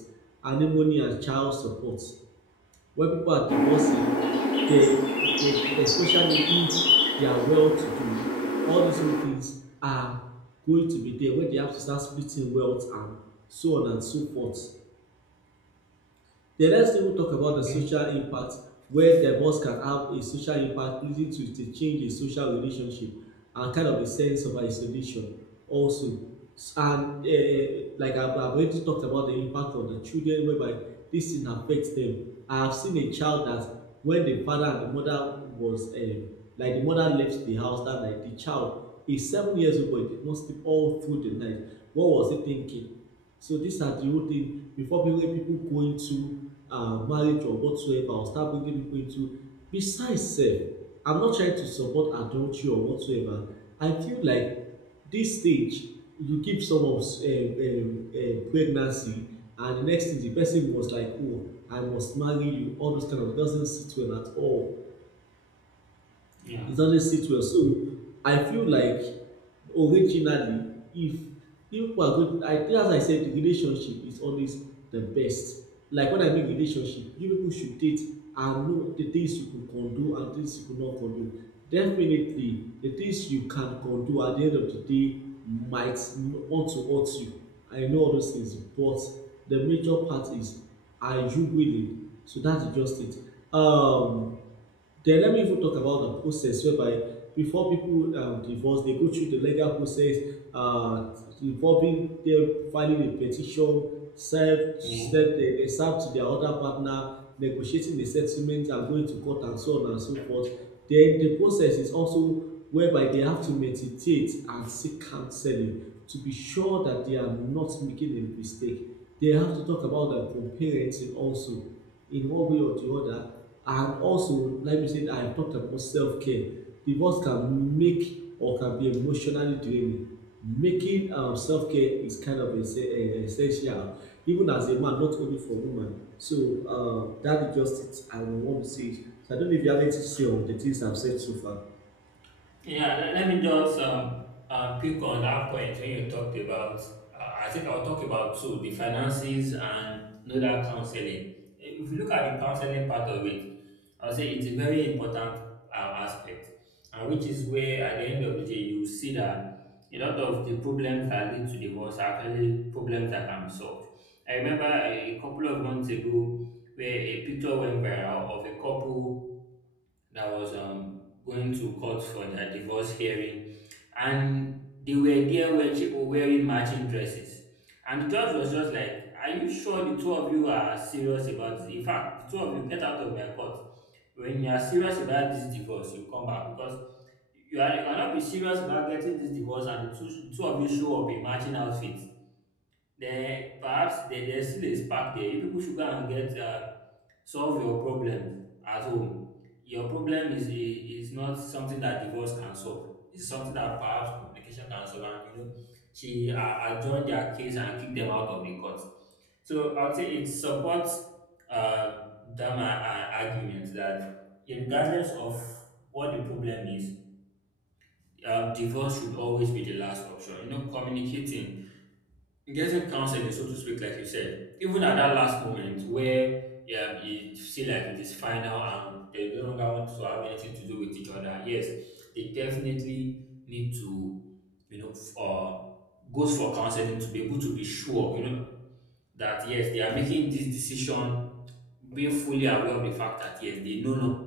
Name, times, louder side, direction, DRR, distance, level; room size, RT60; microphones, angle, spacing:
voice 1, 0.4-2.1 3.0-4.1 4.7-6.7 7.2-8.3 8.7-9.5 9.8-10.2 10.7-13.1 13.5-14.7 16.6-18.5 18.9-23.0 23.5-25.3 25.7-26.1 26.6-30.8 31.1-32.1 32.5-33.6 34.0-36.2 36.6-38.7 39.1-41.5 41.9-42.8 43.4-44.5 44.8-46.3 46.7-49.3 49.7-50.5 51.0-53.4 53.8-54.4 55.1-55.8 56.2-59.2 59.6-61.4 61.7-64.6 66.7-67.8 68.2-69.1 69.6-70.7 70.9-71.1 71.7-74.5 74.9-75.4 75.9-78.0 78.3-81.3 81.7-82.6 82.8-85.1 85.4-87.3 87.7-89.1 89.5-90.5 91.0-91.9 92.3-93.1 93.5-94.3 95.0-97.0 97.4-100.2 100.5-101.0 101.4-102.5 102.7-103.8 104.2-107.1 107.4-110.5 110.9-112.4 112.7-115.7 116.1-118.7 119.2-121.6 122.1-123.2 123.6-126.4 126.9-128.1 128.4-130.0 130.4-133.9 134.3-135.9 136.2-137.7 138.1-139.0 139.3-141.6, right 3 dB, 85° right, 4 dB, 0.4 m, -26 dB
sound 1, 3.5-9.2, left 2 dB, 30° left, 0.5 m, -25 dB
voice 2, 17.4-17.9 66.4-66.7 104.8-105.1 110.1-110.3 110.5-110.6 114.6-114.7 142.6-151.2 151.6-153.4 154.0-155.4 155.6-156.4 156.9-159.5 159.9-163.8 164.3-166.4 166.8-169.2 170.1-173.4 173.7-174.6 174.8-177.4 177.8-183.6 184.2-186.8 187.5-192.0 193.0-196.7 197.3-199.2 199.7-202.8 203.1-205.5 205.9-208.8 209.5-211.0 211.5-214.1 214.5-215.6 215.9-216.9 218.2-221.7 222.5-226.4 226.7-233.2 233.5-234.1 234.7-235.6 236.0-238.5 239.1-241.3 241.8-244.1, right 2 dB, 45° right, 0 dB, 0.6 m, -30 dB
4.4 x 2.3 x 2.3 m, 0.92 s
head